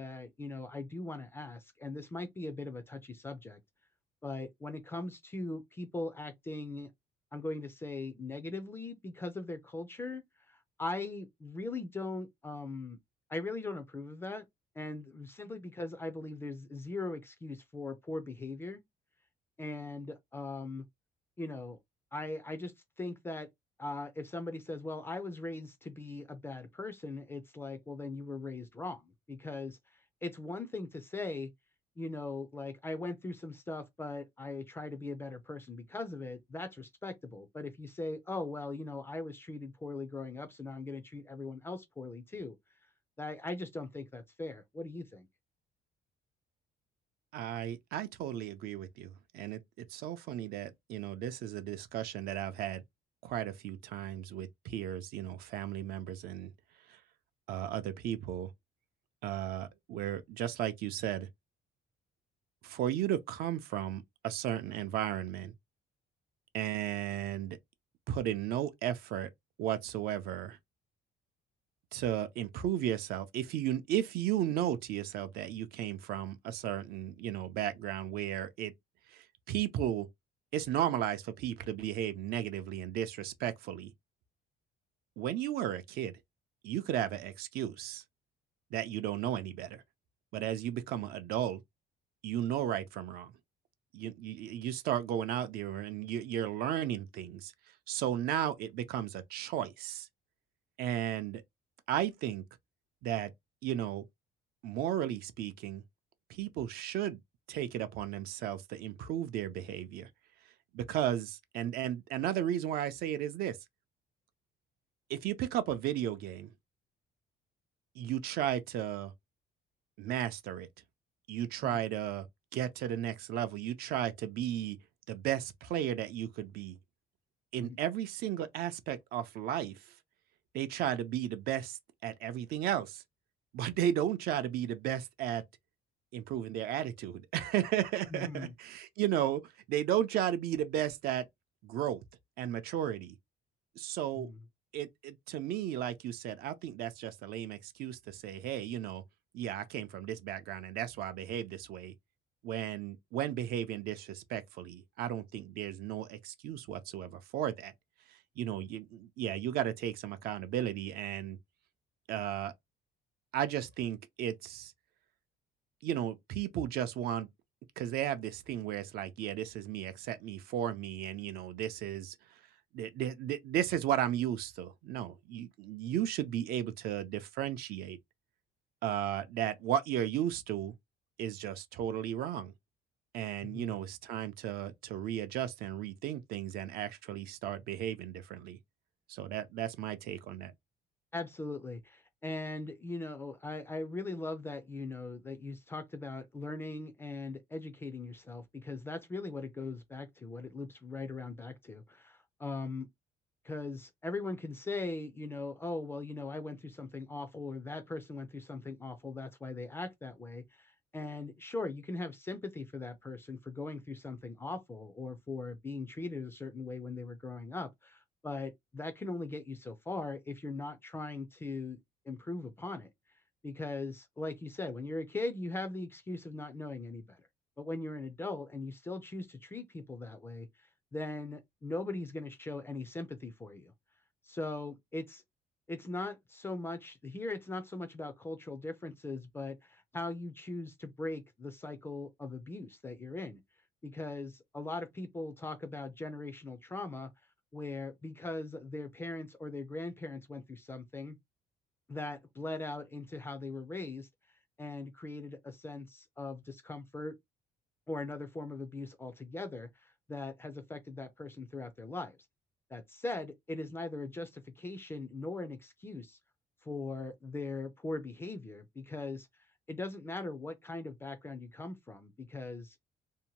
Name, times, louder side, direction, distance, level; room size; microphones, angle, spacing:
voice 1, 0.0-3.6 4.2-6.9 7.3-13.0 13.3-14.4 14.8-18.8 19.6-20.8 21.4-21.8 22.1-23.5 23.8-29.8 30.2-31.5 32.0-42.6 43.2-45.3 121.6-121.8 127.6-127.8 138.1-138.5 144.2-144.4 183.4-183.7 191.1-202.9 203.4-221.8 222.1-222.9 223.4-227.2 227.6-230.5 230.9-233.7 234.2-235.2 235.7-243.4 243.8-247.1 247.5-251.2 251.9-254.1 254.6-257.1 257.9-262.2 262.7-266.2 266.6-269.3 269.7-272.8, left 2 dB, 15° left, 0.3 m, -40 dB
voice 2, 47.3-49.6 49.9-52.8 53.2-56.5 56.9-57.0 57.5-58.5 59.2-61.3 62.6-65.5 66.5-67.6 68.1-69.3 69.6-70.6 71.9-78.7 79.1-80.1 80.5-83.9 85.2-86.1 86.6-88.0 88.7-89.8 90.3-91.6 92.2-93.3 93.9-97.5 97.9-100.1 100.8-101.4 101.9-102.4 103.0-103.3 103.6-104.0 104.6-105.8 106.3-107.2 107.5-110.1 110.7-113.6 115.1-116.5 118.0-119.1 120.0-120.7 121.3-122.3 122.5-124.8 125.1-126.8 127.5-129.7 130.5-133.0 133.5-135.4 136.1-139.4 139.7-141.3 141.6-142.0 142.4-143.1 143.8-144.3 144.7-149.0 149.3-151.9 152.4-157.7 158.4-161.4 162.1-162.5 163.3-164.7 165.8-167.3 167.8-172.2 172.7-178.0 178.8-180.7 181.2-182.5 183.1-188.6 189.1-190.5, right 11 dB, 65° right, 0.4 m, -34 dB
2.7 x 2.1 x 2.9 m
cardioid pair, 180°, 17 cm